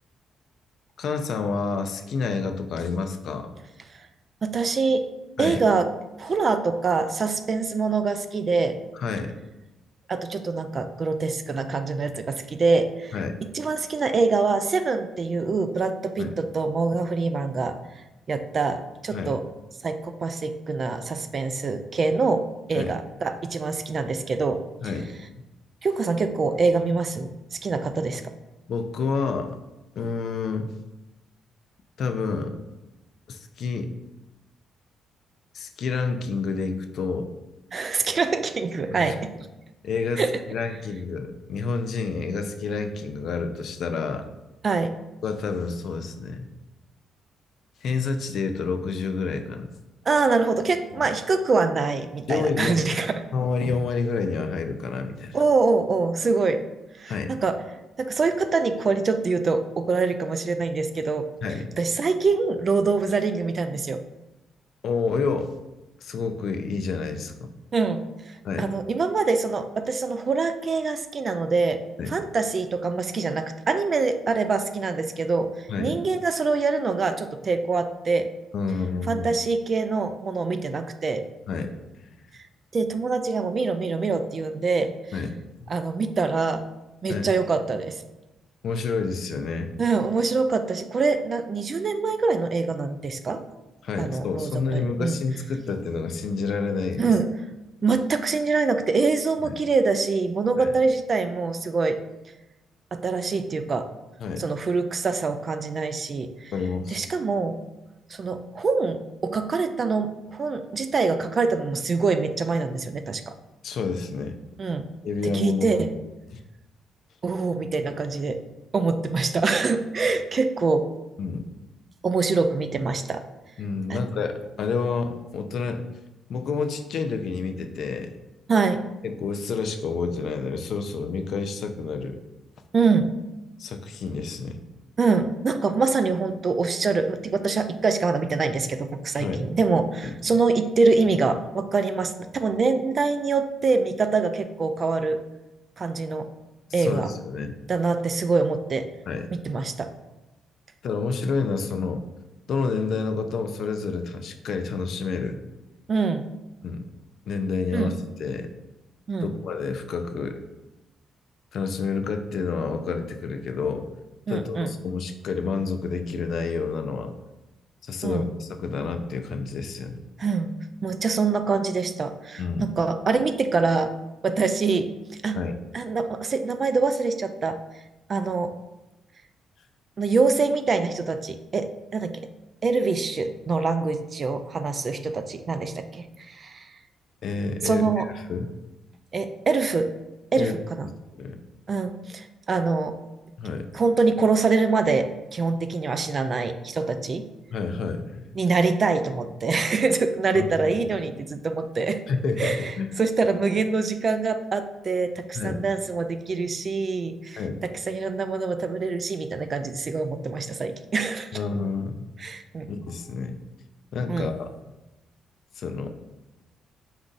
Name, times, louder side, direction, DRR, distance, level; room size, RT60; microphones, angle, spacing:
voice 1, 1.0-3.5 5.4-5.6 8.9-9.3 13.1-13.4 16.2-16.3 19.1-19.4 22.7-22.9 24.8-25.1 28.7-29.6 30.0-30.7 32.0-32.6 33.3-33.9 35.5-37.3 38.9-39.1 39.8-40.2 40.5-44.3 45.2-46.5 47.8-49.7 52.3-52.9 53.3-55.4 57.1-57.3 61.4-61.7 64.8-65.5 66.0-67.5 68.4-68.7 72.0-72.2 75.7-76.0 78.5-79.3 81.5-81.7 85.1-85.7 87.1-87.3 88.6-89.7 93.8-97.1 99.4-99.5 100.6-100.7 104.2-104.4 106.5-107.1 113.6-114.4 115.0-115.8 116.3-116.4 121.2-121.5 123.6-125.8 126.3-128.2 129.0-132.2 133.6-134.6 139.1-139.5 146.7-147.5 149.1-149.3 150.8-152.1 152.5-155.4 156.6-156.8 157.3-158.5 159.2-160.4 161.5-163.9 164.3-167.1 167.8-170.0 172.4-172.7 175.3-175.5 187.2-187.9 188.3-188.5 190.4-190.5 191.1-191.4 193.4-193.7 197.5-198.2 200.3-200.7 202.1-202.9 205.3-205.6 207.4-207.6 211.3-212.0 212.7-213.4 213.9-214.5 215.6-215.9, left 4 dB, 65° left, 7 dB, 0.4 m, -29 dB
voice 2, 4.4-8.8 10.1-13.2 13.5-17.8 18.3-19.5 19.8-24.7 25.8-28.3 37.7-39.5 40.2-40.4 44.6-45.0 50.1-53.2 55.3-56.6 57.0-57.6 58.0-61.3 61.8-64.0 67.7-78.3 79.1-81.3 82.7-84.9 85.7-86.6 87.0-88.0 89.8-93.4 94.0-95.2 97.0-97.3 97.8-102.0 102.9-103.9 104.4-106.5 106.9-107.6 108.1-113.3 114.6-114.9 115.2-115.9 117.2-118.5 118.7-120.9 122.0-123.2 123.9-124.1 128.5-128.9 132.7-133.1 135.0-145.2 145.8-146.3 146.7-147.1 147.7-148.9 149.4-149.9 155.9-156.2 157.7-158.0 159.1-159.3 164.3-164.7 168.0-168.3 170.2-170.6 170.8-173.9 174.2-174.9 175.2-175.4 175.7-177.6 178.1-178.6 180.0-182.3 182.6-186.7 187.6-188.1 189.1-190.0 190.3-190.9 191.7-193.0 193.7-197.2 198.4-202.0 202.4-211.4 212.2-212.7 214.1-214.3, right 4 dB, 40° right, 9 dB, 0.3 m, -25 dB
4.7 x 2.6 x 3.8 m, 1.0 s
cardioid pair, 90°, 0 cm